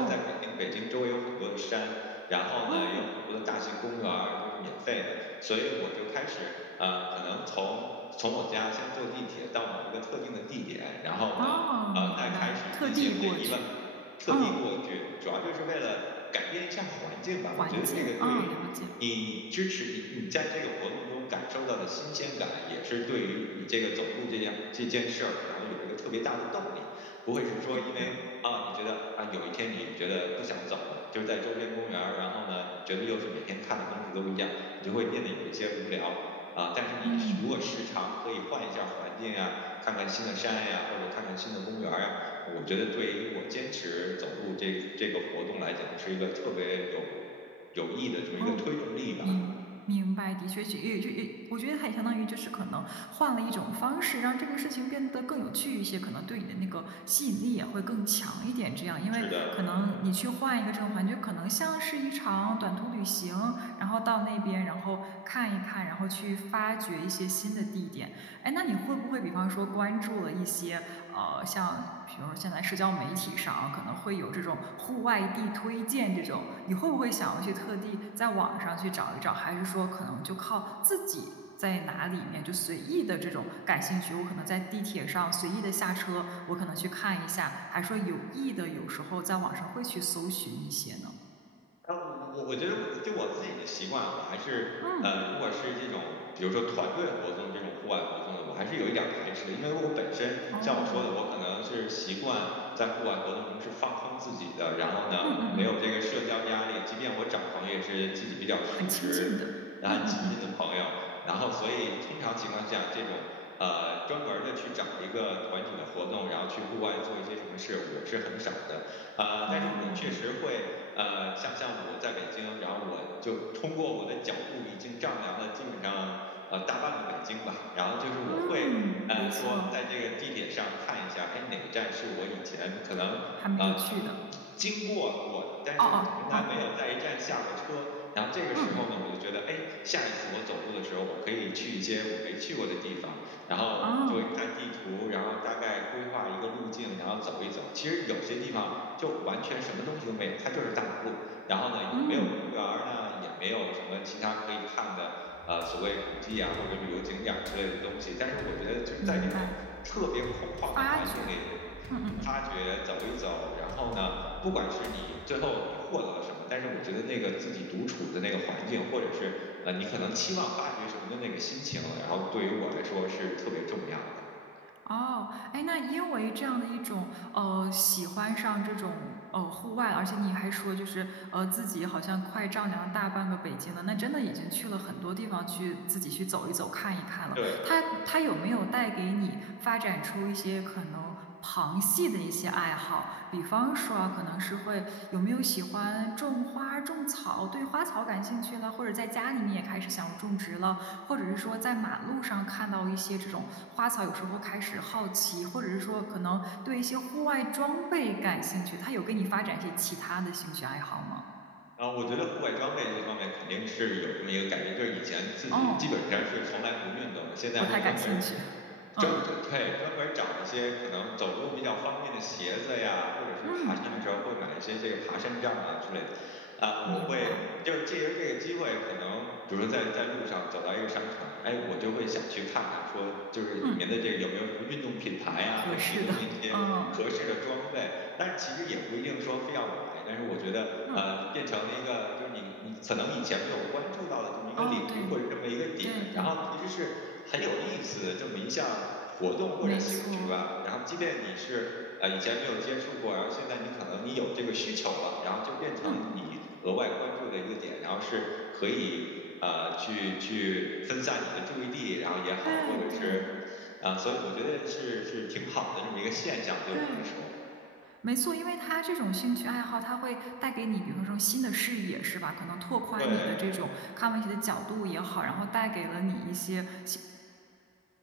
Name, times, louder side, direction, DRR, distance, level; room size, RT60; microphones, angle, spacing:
voice 1, 0.0-5.2 5.4-6.5 6.8-11.6 11.9-13.6 14.2-16.0 16.3-18.5 19.0-28.1 28.4-36.2 36.5-47.2 47.7-49.4 59.2-59.5 91.8-94.7 95.0-102.5 102.8-109.3 109.8-110.9 111.2-120.6 120.9-126.2 126.5-128.7 129.1-133.2 133.6-134.1 134.6-135.8 136.2-137.9 138.1-148.7 149.0-155.1 155.5-159.5 159.8-161.6 161.8-161.9 162.2-164.1 164.4-174.1 187.3-187.6 211.8-218.2 219.0-227.3 227.6-236.6 236.9-240.7 240.9-248.8 249.1-251.6 252.0-256.4 256.6-258.2 258.5-259.0 259.4-263.2 263.5-267.3 273.0-273.4, left 2 dB, 45° left, 2 dB, 0.5 m, -34 dB
voice 2, 2.7-3.0 11.4-13.6 14.3-14.6 17.6-18.9 28.0-28.1 37.0-37.5 48.4-48.6 49.2-49.6 49.9-59.3 59.5-81.3 81.6-91.1 94.8-95.1 100.5-101.1 105.2-105.7 108.8-109.5 109.9-110.3 119.5-120.2 128.3-129.7 133.4-134.1 135.8-136.1 136.3-136.6 138.5-138.8 143.8-144.2 151.9-152.3 159.0-159.6 160.8-161.3 161.9-162.3 174.9-211.2 215.5-215.9 217.7-218.5 218.9-219.3 223.4-223.8 226.9-227.4 233.6-233.8 235.6-237.0 240.9-241.0 244.6-245.1 245.8-246.3 249.6-250.4 255.8-256.0 262.4-263.2 266.7-267.1 268.0-277.0, right 5 dB, 90° right, 9 dB, 0.3 m, -32 dB
sound 1, 155.3-165.4, right 1 dB, 65° right, 0.7 m, -47 dB
4.8 x 4.3 x 4.7 m, 2.8 s
head